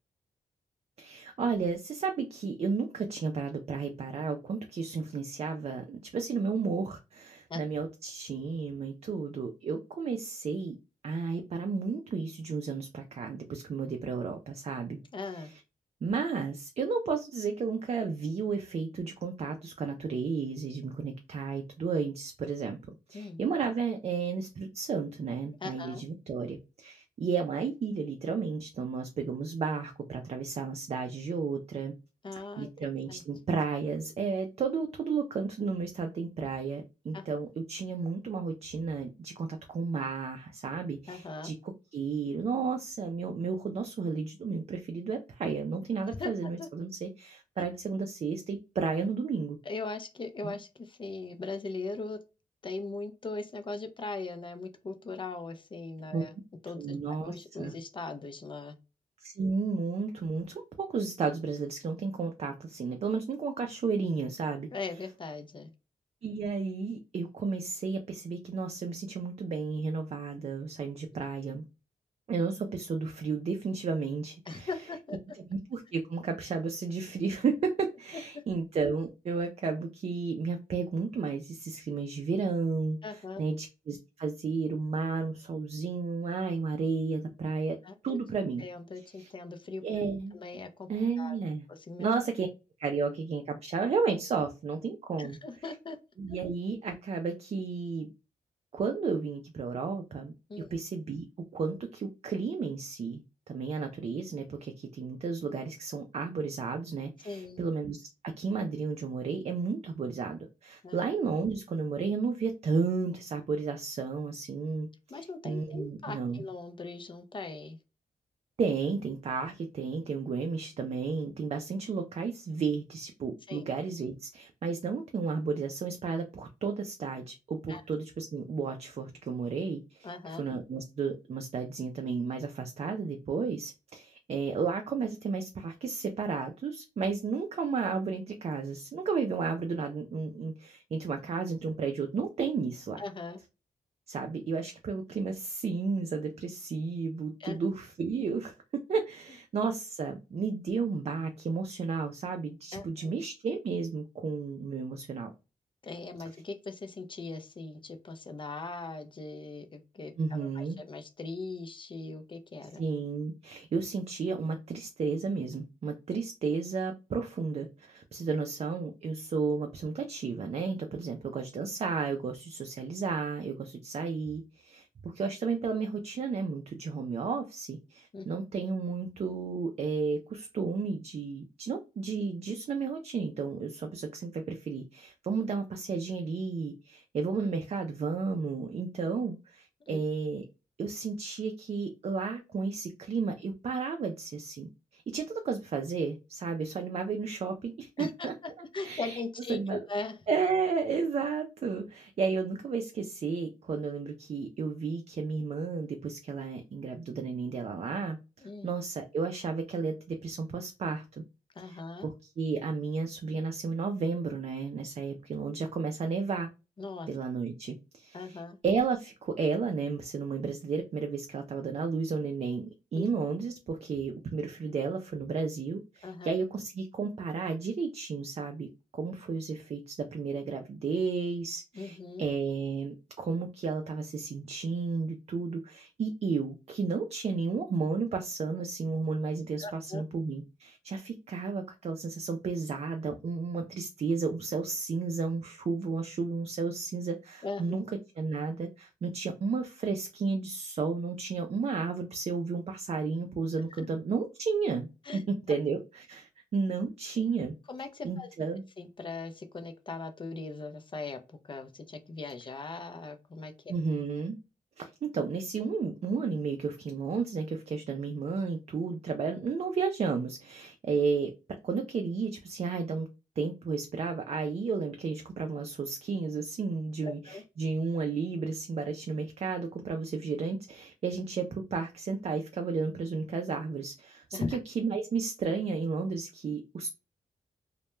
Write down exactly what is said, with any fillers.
Olha, você sabe que eu nunca tinha parado pra reparar o quanto que isso influenciava, tipo assim, no meu humor, na minha autoestima e tudo. Eu comecei a reparar muito isso de uns anos pra cá, depois que eu me mudei pra Europa, sabe. Hã. Mas eu não posso dizer que eu nunca vi o efeito de contatos com a natureza e de me conectar e tudo antes. Por exemplo, Hum. eu morava, eh, no Espírito Santo, né, na ilha Aham. de Vitória. E é uma ilha, literalmente, então nós pegamos barco pra atravessar uma cidade de outra. Ah, Literalmente tem interessante. praias, eh, todo todo lo canto no meu estado tem praia, Aham. então eu tinha muito uma rotina de contato com o mar, sabe, Aham. de coqueiro. Nossa, meu meu ro nosso rolê de domingo preferido é praia, não tem nada pra fazer no meu estado a não ser praia de segunda a sexta e praia no domingo. Eu acho que eu acho que sim, brasileiro tem muito esse negócio de praia, né, muito cultural, assim, né, em todos Muito, os pa os os nossa. estados, né. Sim, muito, muito. São poucos os estados brasileiros que não têm contato, assim, né, pelo menos nem com a cachoeirinha, sabe. É verdade. E aí eu comecei a perceber que, nossa, eu me sentia muito bem, renovada, saindo de praia. Eu não sou a pessoa do frio, definitivamente, e não tem nem porquê, como capixaba eu ser de frio. Então eu acabo que me apego muito mais a esses climas de verão, Aham. né, de fazer o mar, um solzinho, ai, uma areia da praia, Ah, eu tudo te pra mim. entendo, eu te entendo. Frio pra mim É, também é complicado, é. assim, meu Nossa, quem é carioca e quem é capixaba realmente sofre, não tem como. E aí acaba que quando eu vim aqui pra Europa, eu Hum. percebi o quanto que o clima em si, também a natureza, né, porque aqui tem muitos lugares que são arborizados, né, Sim. pelo menos aqui em Madrid, onde eu morei, é muito arborizado. Lá Aham. em Londres, quando eu morei, eu não via tanto essa arborização, assim, Mas não tem tem hum, parque em não. Londres, não tem? Tem, tem parque, tem, tem o Greenwich também, tem bastante locais verdes, tipo, Sim. lugares verdes, mas não tem uma arborização espalhada por toda a cidade, ou por É. todo tipo assim, Watford que eu morei, que Aham. foi na numa cida numa cidadezinha também mais afastada depois, eh, lá começa a ter mais parques separados, mas nunca uma árvore entre casas. Você nunca vai ver uma árvore do nada em em entre uma casa, entre um prédio e outro, não tem isso lá. Aham. Sabe, eu acho que pelo clima cinza, depressivo, Hã. tudo frio, nossa, me deu um baque emocional, sabe, de tipo, de Aham. mexer mesmo com o meu emocional. É, mas o que que você sentia, assim, tipo ansiedade, que ficava mais Uhum. mais triste, o que que era? Sim, eu sentia uma tristeza mesmo, uma tristeza profunda. Pra você ter noção, eu sou uma pessoa muito ativa, né, então, por exemplo, eu gosto de dançar, eu gosto de socializar, eu gosto de sair, porque eu acho também pela minha rotina, né, muito de home office, Uhum. não tenho muito, eh, costume de de não de disso na minha rotina, então eu sou uma pessoa que sempre vai preferir: "Vamos dar uma passeadinha ali, eh, vamos no mercado? Vamos". Então, Hum. eh, eu sentia que lá com esse clima eu parava de ser assim. E tinha tanta coisa pra fazer, sabe, eu só animava ir no shopping. Que é Eu só quentinho, animava né. é, exato. E aí eu nunca vou esquecer quando eu lembro que eu vi que a minha irmã, depois que ela engravidou da neném dela lá, Hum. nossa, eu achava que ela ia ter depressão pós-parto, Aham. porque a minha sobrinha nasceu em novembro, né, nessa época em Londres já começa a nevar Nossa. pela noite. Aham. Ela ficou ela, né, sendo mãe brasileira, primeira vez que ela estava dando à luz ao neném em Londres, porque o primeiro filho dela foi no Brasil, e Aham. aí eu consegui comparar direitinho, sabe, como foi os efeitos da primeira gravidez, Uhum. eh, como que ela estava se sentindo e tudo. E eu, que não tinha nenhum hormônio passando, assim, um hormônio mais intenso Aham. passando por mim, já ficava com aquela sensação pesada, um uma tristeza, um céu cinza, um chuva uma chuva, um céu cinza, Aham. nunca tinha nada, não tinha uma fresquinha de sol, não tinha uma árvore pra você ouvir um passarinho pousando, cantando, não tinha, entendeu. Não tinha. Como é que você fazia, Então assim, pra se conectar à natureza nessa época? Você tinha que viajar, como é que é? Uhum. Então, nesse um um ano e meio que eu fiquei em Londres, né, que eu fiquei ajudando minha irmã e tudo, trabalhando, não viajamos. Eh, pra quando eu queria, tipo assim, ai, dar um tempo, respirava, aí eu lembro que a gente comprava umas rosquinhas, assim, de Aham. de uma libra, assim, baratinho no mercado, comprava os refrigerantes, e a gente ia para o parque sentar e ficava olhando para as únicas árvores. Só que o que mais me estranha em Londres que os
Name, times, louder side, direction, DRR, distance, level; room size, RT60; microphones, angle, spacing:
voice 1, 1.0-10.8 11.0-15.0 16.0-22.8 23.1-31.9 32.6-41.5 41.9-49.6 50.4-50.5 56.1-56.2 56.8-57.7 59.2-64.7 66.2-71.6 72.3-74.7 75.5-87.8 88.0-88.6 89.2-89.3 89.8-90.4 90.9-91.6 92.0-92.5 92.8-95.4 96.2-98.1 98.7-100.3 100.7-101.3 101.5-103.2 103.5-108.1 108.4-114.9 115.2-116.4 118.6-143.0 144.1-155.3 160.2-160.8 162.8-190.5 190.8-198.3 198.8-199.2 199.5-199.8 200.3-208.2 208.6-211.2 211.6-216.5 217.1-228.7 228.9-247.8 248.2-254.9 255.5-257.5 258.0-258.6 263.7-264.4 264.8-271.3 271.6-273.1 273.4-286.9, right 5 dB, 45° right, 5 dB, 0.4 m, -33 dB
voice 2, 15.1-15.5 23.1-23.4 25.6-26.0 32.2-32.7 33.1-33.2 37.1-37.3 41.1-41.5 46.2-46.3 46.6-46.7 49.7-52.2 52.6-56.3 56.6-58.8 64.7-65.7 74.5-75.2 78.1-78.4 83.0-83.4 87.8-88.2 88.6-89.8 90.3-90.9 91.2-91.4 91.7-92.1 95.2-96.0 100.5-100.7 107.2-107.6 110.8-111.0 115.1-117.8 123.5-123.6 127.7-127.8 130.0-130.4 143.0-143.4 147.4-147.6 152.7-153.1 155.8-162.8 178.1-178.3 189.9-190.0 198.0-200.2 208.4-208.7 211.6-212.1 216.8-217.1 218.1-218.6 223.0-223.1 226.0-226.3 231.7-232.3 239.6-240.0 247.4-247.8 253.8-253.9 255.0-255.2 257.7-258.3 258.8-263.7 277.0-277.4 284.3-284.6, left 3 dB, 35° left, 9 dB, 0.5 m, -39 dB
2.1 x 2.1 x 2.9 m, 0.28 s
cardioid pair, 75°, 15 cm